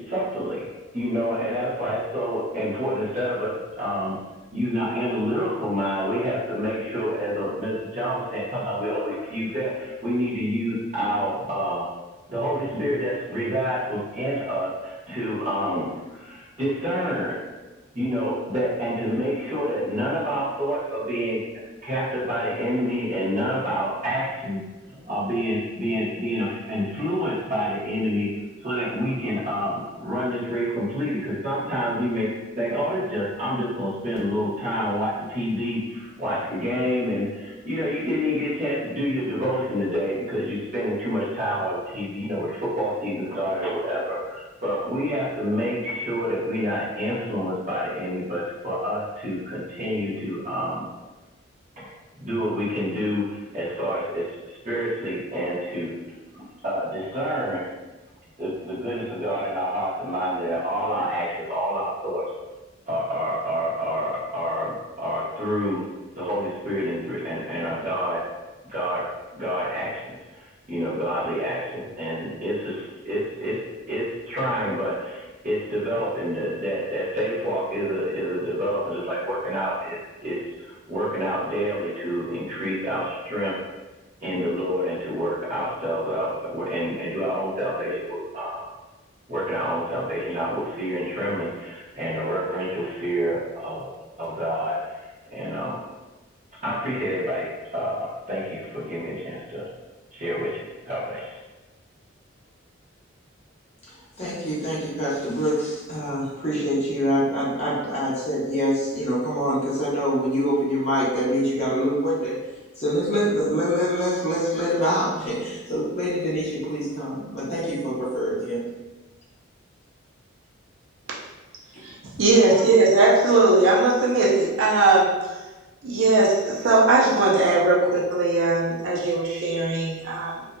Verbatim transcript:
effectively. You know, and that's why it's so important. Instead of us um, using our analytical mind, we have to make sure, as Mister Jones said, sometimes we always use that. We need to use our uh, the Holy Spirit that resides within us to um, discern, you know, that, and to make sure that none of our thoughts are being captured by the enemy, and none of our actions are being being being influenced by the enemy, so that we can um, run this race completely. Because sometimes we may think, oh, it's just I'm just gonna spend a little time watching T V, watch the game, and you know you didn't even get a chance to do your devotion today because you're spending too much time on T V. You know, when football season started or whatever. But we have to make sure that we're not influenced by the enemy, but for us to continue to um, do what we can do as far as spiritually, and to uh, discern the, the goodness of God in our hearts and minds, that all our actions, all our thoughts are, are, are, are, are, are through the Holy Spirit and, through, and, and our God, God, God actions, you know, godly actions. And it's just, it's, it's, it's trying, but it's developing. That, that, that faith walk is a, is a development. It's like working out. It, it's working out daily to increase our strength in the Lord, and to work ourselves out and, and do our own salvation, uh, working our own salvation out with fear and trembling, and a reverential fear of, of God. And um, I appreciate everybody. Uh, thank you for giving me a chance to share with you. God bless you. Thank you, thank you, Pastor Brooks. Uh, appreciate you. I, I, I, I said yes, you know, come on, because I know when you open your mic, that means you got a little window. So let's let, let, let, let's, let's let it out. So Lady Denisha, please come. But thank you for preferring him. Yes, yes, absolutely. I must admit, um, yes. So I just wanted to add real quickly, um, as you were sharing, um,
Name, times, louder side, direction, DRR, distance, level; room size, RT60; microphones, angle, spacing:
voice 1, 0.1-0.7 0.9-3.5 3.8-4.1 4.5-11.9 12.3-17.4 17.9-21.4 21.8-24.6 24.9-28.3 28.6-32.3 32.6-50.8 51.8-51.9 52.2-55.9 56.3-57.6 58.4-62.2 62.9-65.8 66.1-68.2 68.7-69.0 69.3-73.6 73.9-80.0 80.2-80.4 80.6-83.5 84.2-88.6 89.3-93.9 94.2-95.1 95.3-95.8 96.6-99.7 100.1-101.3, equal, 35° right, -9 dB, 1.0 m, -28 dB
voice 2, 104.2-112.4 112.8-118.6 121.7-121.8 122.5-122.6, equal, 30° left, -8 dB, 0.8 m, -25 dB
voice 3, 121.8-125.2 125.8-130.4, right 2 dB, 75° right, -4 dB, 0.5 m, -19 dB
2.6 x 2.6 x 2.2 m, 1.1 s
head